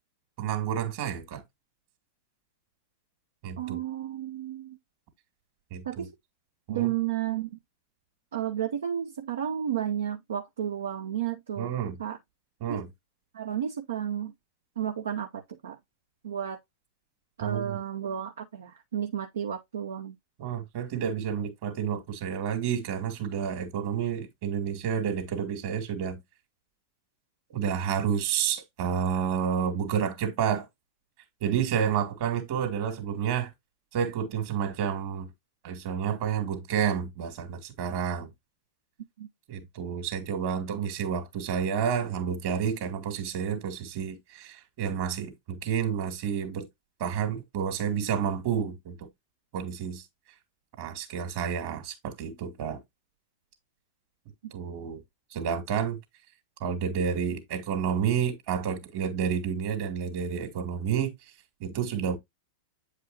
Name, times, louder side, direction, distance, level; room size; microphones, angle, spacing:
voice 1, 0.4-1.4 3.4-3.8 5.7-6.1 6.7-6.9 11.6-12.0 12.6-12.9 17.4-17.7 20.4-26.2 27.5-30.7 31.4-33.5 33.9-35.3 35.6-38.3 39.5-46.7 47.0-49.1 49.5-50.0 50.8-52.8 54.5-55.0 55.3-56.0 56.6-61.1 61.6-62.2, right 8 dB, 60° right, 2.4 m, -30 dB
voice 2, 3.6-4.8 5.8-6.1 6.7-7.6 8.3-11.7 12.0-12.2 12.7-12.8 13.3-14.3 14.8-15.8 16.2-16.6 17.4-20.2 39.2-39.3, right 10 dB, 75° right, 0.7 m, -32 dB
8.6 x 5.2 x 2.7 m
hypercardioid pair, 100°, 0 cm